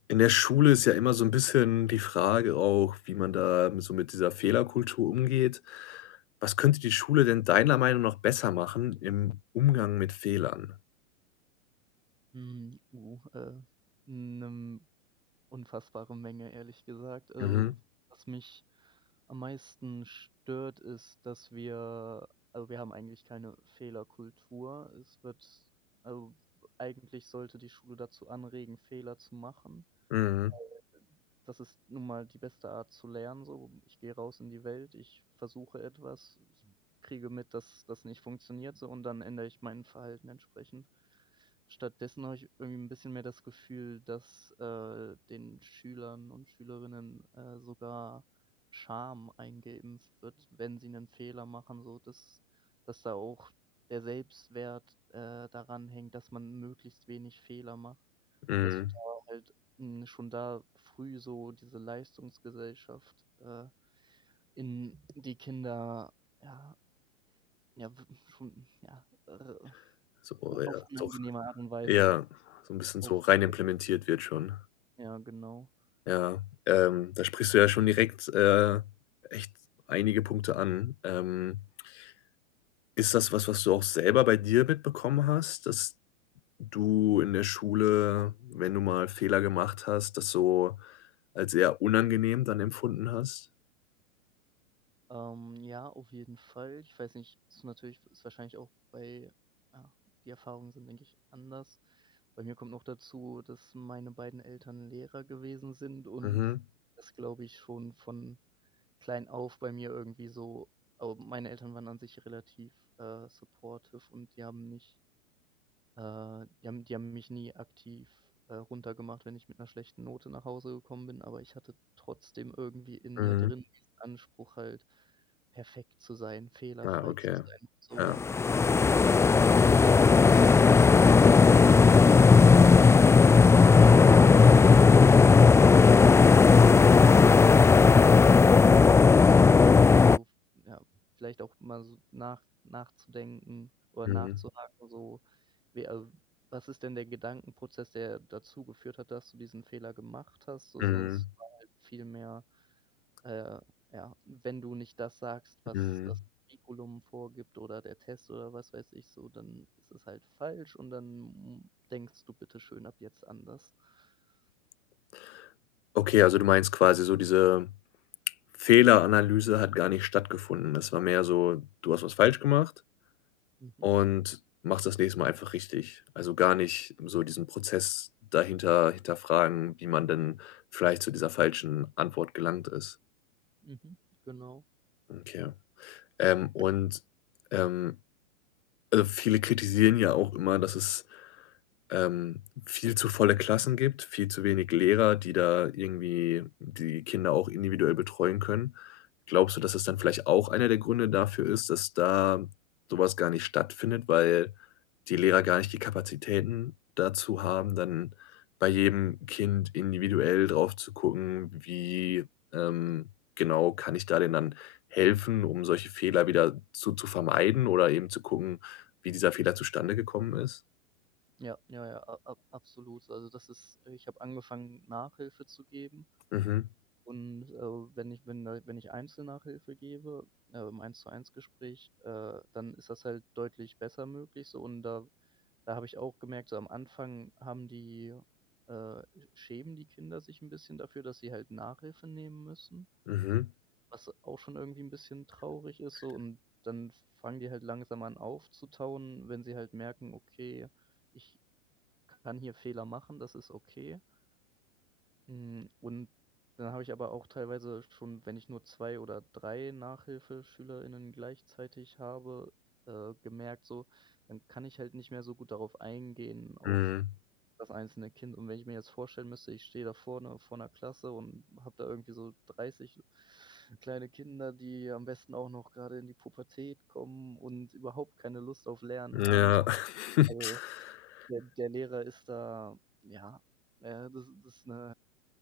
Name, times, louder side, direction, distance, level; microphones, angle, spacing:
voice 1, 0.1-6.2 6.4-10.7 17.4-17.7 30.1-30.5 58.5-58.9 70.3-71.1 71.9-72.2 72.7-74.6 76.1-78.8 79.3-79.5 79.9-81.6 81.8-82.1 83.0-85.9 86.6-91.0 91.3-93.4 106.2-106.6 123.2-123.5 126.8-127.4 128.0-128.2 144.1-144.3 150.8-151.2 155.7-156.1 165.1-165.5 165.9-167.7 168.6-172.7 173.8-174.4 174.6-182.9 185.1-185.5 185.8-186.9 187.5-188.0 188.9-191.3 191.9-192.4 192.7-199.0 199.3-202.5 202.9-204.5 205.1-208.1 208.6-212.3 212.5-213.1 213.4-220.6 226.3-226.7 243.1-243.5 266.6-267.1 279.1-280.8 281.1-281.3, left 14 dB, 55° left, 4.4 m, -27 dB
voice 2, 12.3-13.7 14.1-14.8 15.5-17.7 18.1-19.0 19.3-22.3 22.5-25.6 26.0-26.4 26.8-29.8 30.5-31.1 31.5-36.3 36.6-36.7 37.0-40.8 41.1-48.2 48.7-52.4 52.9-53.5 53.9-54.8 55.1-58.0 58.6-59.4 59.8-63.1 63.4-63.7 64.0-64.2 64.6-66.1 66.4-66.7 67.8-69.8 70.5-72.2 73.0-73.1 75.0-75.7 95.1-98.7 98.9-99.3 99.7-99.9 100.3-106.4 107.0-108.4 109.0-110.7 111.0-112.7 113.0-114.9 116.0-118.2 118.5-123.7 124.0-125.1 125.5-127.6 127.9-128.1 128.7-129.0 129.4-132.2 140.6-140.8 141.2-145.4 145.7-146.2 146.5-152.7 153.2-153.6 153.9-156.2 156.5-162.2 162.5-164.1 173.6-173.9 183.6-184.0 184.3-184.6 221.4-226.0 227.1-235.1 235.7-238.2 238.7-242.9 243.9-246.4 246.6-250.7 251.1-251.3 252.1-254.0 255.3-256.1 256.6-262.5 262.9-266.9 267.6-279.7 280.3-280.6 281.3-283.4 283.8-284.9, right 4 dB, 10° right, 6.2 m, -44 dB
sound 1, 128.2-140.2, left 5 dB, 5° left, 0.7 m, -17 dB
hypercardioid pair, 115°, 40 cm